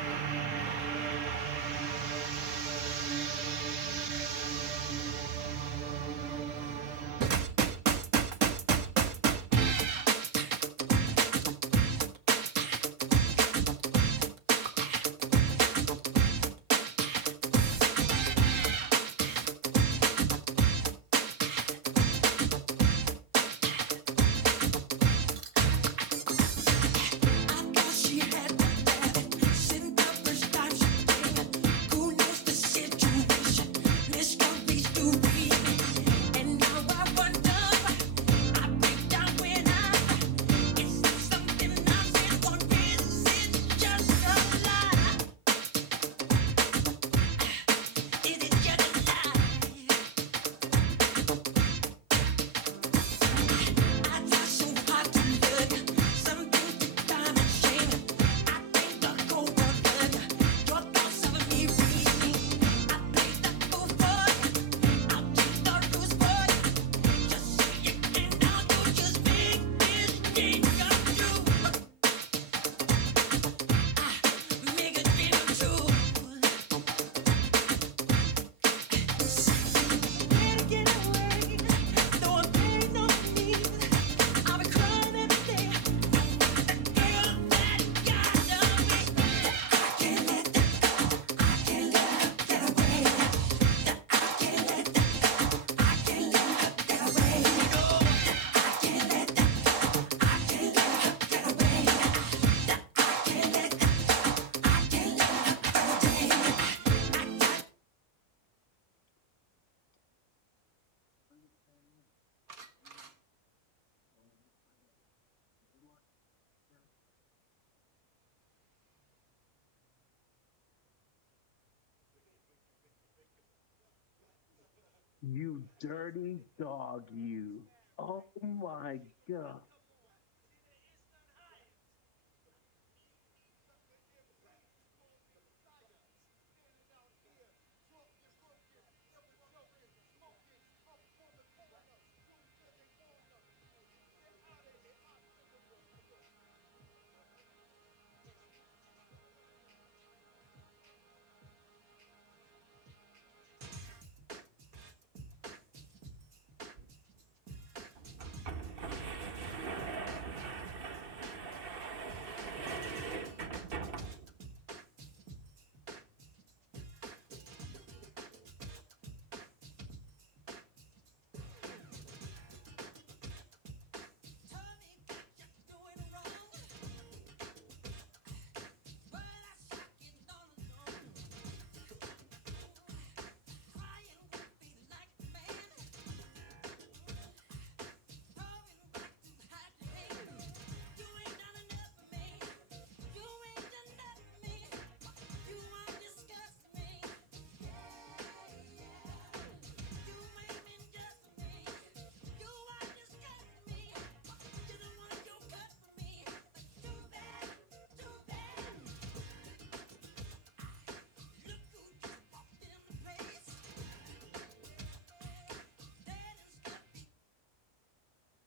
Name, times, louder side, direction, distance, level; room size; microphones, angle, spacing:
voice 1, 0.0-107.6, right 6 dB, 60° right, 1.7 m, -28 dB
voice 2, 112.5-113.2 122.2-122.4 124.2-125.0 127.7-127.9 129.3-129.5 129.9-130.2 130.5-131.7 133.0-134.7 135.0-136.1 136.5-217.0, right 3 dB, 75° right, 2.3 m, -51 dB
voice 3, 125.2-127.7 128.0-129.7, left 8 dB, 60° left, 0.9 m, -40 dB
sound 1, 156.8-156.9 157.1-157.2 158.0-164.4, right 5 dB, 40° right, 1.2 m, -41 dB
13.5 x 7.8 x 4.2 m
omnidirectional pair, 1.5 m